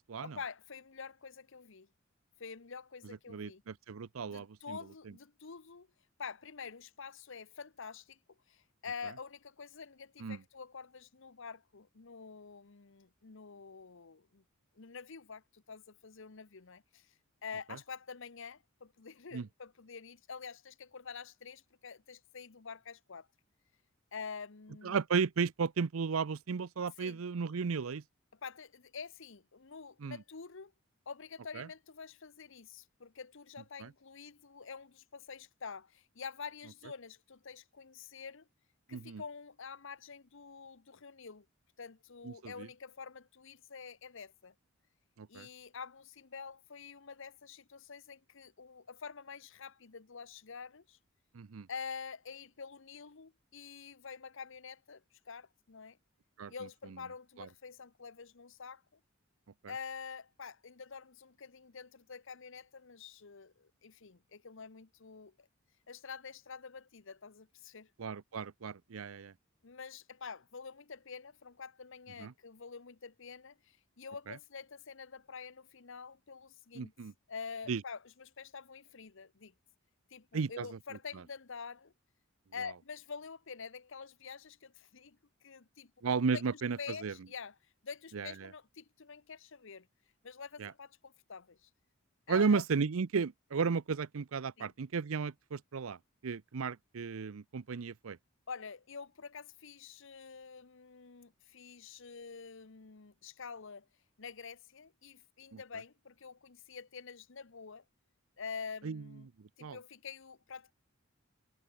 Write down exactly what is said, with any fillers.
Lá não. Opa, foi a melhor coisa que eu vi. Foi a melhor Mas coisa que eu acredito, vi. deve ser brutal De lá o símbolo, o todo, templo. de tudo. Pá, primeiro, o espaço é fantástico. Ah, Ok. a única coisa negativa é Hum, que tu acordas no barco, no, no, no navio, vá, que tu estás a fazer um navio, não é? Ah, ok. às quatro da manhã para poder, Hum, para poder ir. Aliás, tens que acordar às três porque tens que sair do barco às quatro. Ahm, ah, para ir para ir para o templo do Abu Simbel só dá para ir sim, de no Rio Nilo, é isso? epá, te- é assim, no, na Hum, tour, ok, obrigatoriamente tu vais fazer isso, porque a tour já está ok, incluído, é um dos passeios que está. E há várias ok. zonas que tu tens que conhecer que Uhum, ficam à margem do, do Rio Nilo. não Portanto, é a sabia. única forma de tu ires é, é dessa. Ok, E Abu Simbel foi uma dessas situações em que o- a forma mais rápida de lá chegares uhum, ah, é ir pelo Nilo e vem uma caminhoneta buscar-te, não é? E buscar-te no eles fundo, né? preparam-te uma Claro, refeição que levas num saco. ok. Ah, pá, ainda dormes um bocadinho dentro da caminhoneta, mas eh, enfim, aquilo não é muito. A estrada é estrada batida, estás a perceber? Claro, claro, claro. Yeah, yeah, yeah. Mas, epá, valeu muito a pena. Foram quatro da manhã Uhum, que valeu muito a pena. E eu ok. aconselhei-te a cena da praia no final pelo seguinte: Uhum. ah, Diz. pá, os meus pés estavam em ferida, digo-te. Aí Tipo, estás eu a fartei-me fartar. de andar. Ah, Uau. mas valeu a pena, é daquelas viagens que eu te digo que tipo, Vale mesmo dói-te a os pena fazer, pés, né? yeah, dói-te os Yeah, pés, mas yeah, não, tipo, tu nem queres saber, mas leva yeah. sapatos confortáveis. Olha uma Ah, cena, em que agora uma coisa aqui um bocado à sim. parte, em que avião é que tu foste para lá? Que que mar que companhia foi? Olha, eu por acaso fiz, hum, fiz hum, escala na Grécia e f- ainda Ok. bem, porque eu conheci Atenas na boa. Ai, Hum, tipo, eu brutal. fiquei o,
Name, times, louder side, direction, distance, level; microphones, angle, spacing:
voice 1, 0.2-1.9 2.4-3.6 4.2-5.9 6.2-8.2 8.5-14.4 14.8-17.1 17.4-23.3 24.1-25.0 27.0-27.2 28.3-30.7 31.1-38.5 38.9-41.5 41.8-44.5 45.3-51.0 51.7-55.0 55.3-56.0 56.5-59.0 59.7-65.5 65.9-67.9 69.6-76.9 77.3-79.5 80.1-81.9 82.5-85.9 86.3-86.4 86.8-87.6 87.8-89.9 90.2-91.7 92.3-92.6 94.6-94.7 98.5-103.9 104.2-107.8 108.4-109.3 109.6-110.7, left 5 dB, 65° left, 1.0 m, -47 dB
voice 2, 3.3-4.8 10.2-10.4 19.3-19.5 24.8-28.0 30.0-30.2 31.5-31.7 33.8-33.9 38.9-39.2 42.2-42.7 45.2-45.5 51.3-51.7 56.4-56.5 57.4-57.5 59.6-59.7 68.0-69.3 72.2-72.3 74.3-74.4 76.7-77.1 77.7-77.8 80.3-80.7 86.0-87.1 88.1-88.5 90.6-90.7 92.3-98.2 105.5-105.6 108.8-109.0 109.4-109.8, right 5 dB, 90° right, 0.6 m, -34 dB
head